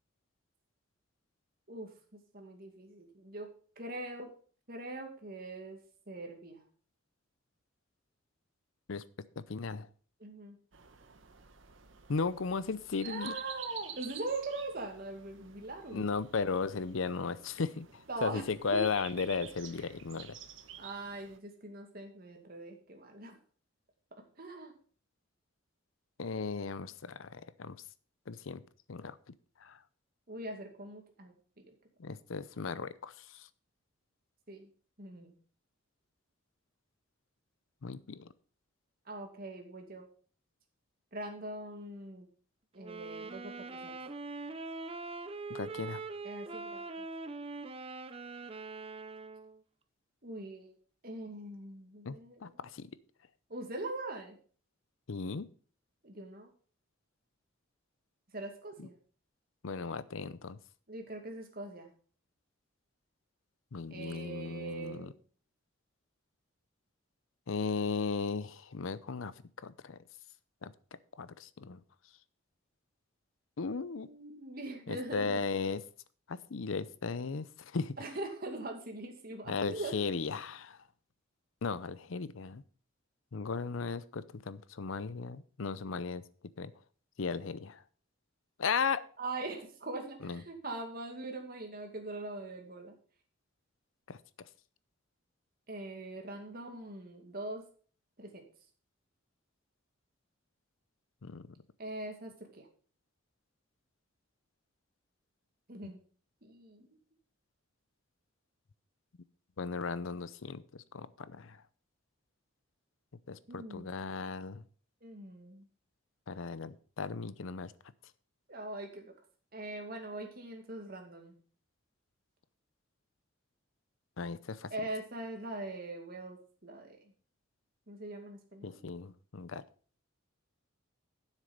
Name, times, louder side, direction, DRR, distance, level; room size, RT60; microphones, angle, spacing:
voice 1, 1.7-3.5 3.8-4.3 4.7-5.8 6.1-6.6 10.2-10.6 13.0-16.0 18.1-18.8 19.4-19.5 20.8-23.4 24.1-24.7 30.3-31.3 34.5-34.7 35.0-35.3 39.1-40.1 41.1-42.3 42.7-44.0 46.2-46.8 50.2-50.8 51.0-52.6 53.5-54.4 56.0-56.5 58.3-59.0 60.9-61.9 63.9-65.1 73.7-75.4 78.0-79.9 89.2-92.9 95.7-97.6 98.2-98.5 101.8-102.7 105.7-106.0 106.4-106.9 113.5-113.9 115.0-115.7 118.5-119.1 119.5-121.3 124.7-127.0 127.9-128.8, right 2 dB, 45° right, 3 dB, 2.3 m, -42 dB
voice 2, 9.4-9.9 12.1-13.3 15.9-20.4 26.2-27.8 28.3-28.6 28.9-29.2 29.6-29.8 32.0-33.5 37.8-38.3 45.5-46.0 52.0-52.9 55.1-55.5 58.8-58.9 59.6-60.6 63.7-65.1 67.5-69.3 69.6-70.0 70.6-70.7 71.1-71.8 73.6-74.1 74.9-75.8 76.3-77.9 79.5-80.8 81.6-82.6 83.3-86.2 86.6-86.7 87.2-87.8 88.6-89.0 90.2-90.4 94.1-94.2 101.2-101.5 105.8-105.9 109.6-111.6 113.3-114.6 116.3-117.7 124.2-124.7 128.6-129.6, left 5 dB, 75° left, 16 dB, 0.6 m, -36 dB
sound 1, 10.7-21.4, right 9 dB, 70° right, 1.1 m, -51 dB
sound 2, 42.8-49.6, right 3 dB, 30° right, 0.7 m, -42 dB
9.8 x 7.5 x 5.2 m, 0.43 s
head